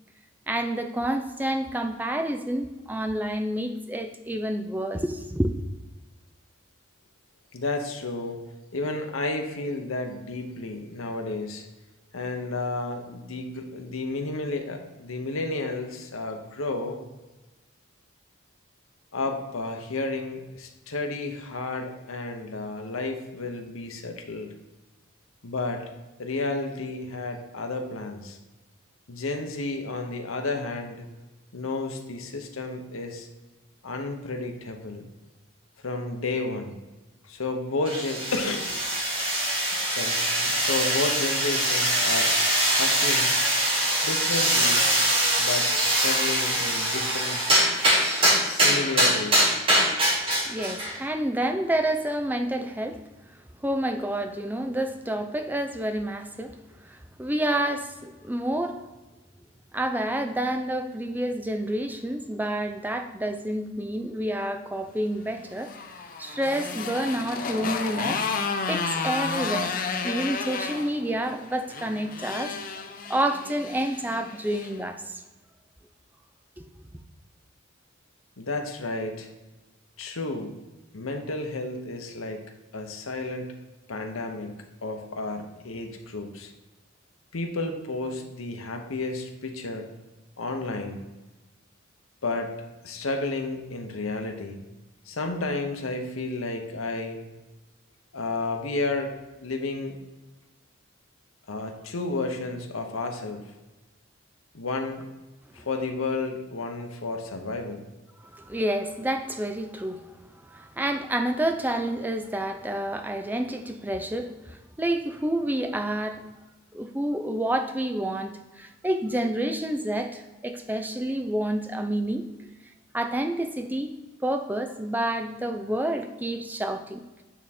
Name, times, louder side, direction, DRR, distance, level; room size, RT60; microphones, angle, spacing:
voice 1, 0.5-5.6 50.5-53.0 53.6-56.5 56.8-58.8 59.7-65.7 66.2-68.2 68.7-69.8 70.0-72.8 73.1-75.2 76.6-76.7 108.3-110.1 110.4-116.2 116.7-122.5 122.9-123.9 124.2-127.0, right 1 dB, 10° right, 7 dB, 0.4 m, -29 dB
voice 2, 7.5-8.4 8.7-11.7 12.1-17.0 19.1-24.5 25.4-25.9 26.2-28.4 29.1-31.1 31.5-33.3 33.8-35.1 35.8-36.8 37.2-39.0 39.9-42.3 42.8-43.3 44.0-44.9 45.4-47.5 48.4-49.6 78.4-79.3 80.0-80.6 80.9-82.4 82.7-83.5 83.9-86.5 87.3-89.9 90.4-91.0 92.2-92.5 92.8-94.6 95.1-97.2 98.1-99.1 99.4-100.0 101.5-103.5 104.5-105.0 105.5-107.9, left 3 dB, 90° left, 4 dB, 0.9 m, -32 dB
Welding and Hammering, 37.9-51.0, right 1 dB, 25° right, 1.6 m, -23 dB
Motorcycle, 65.3-74.7, left 5 dB, 40° left, 0.6 m, -32 dB
9.0 x 3.6 x 4.2 m, 1.1 s
head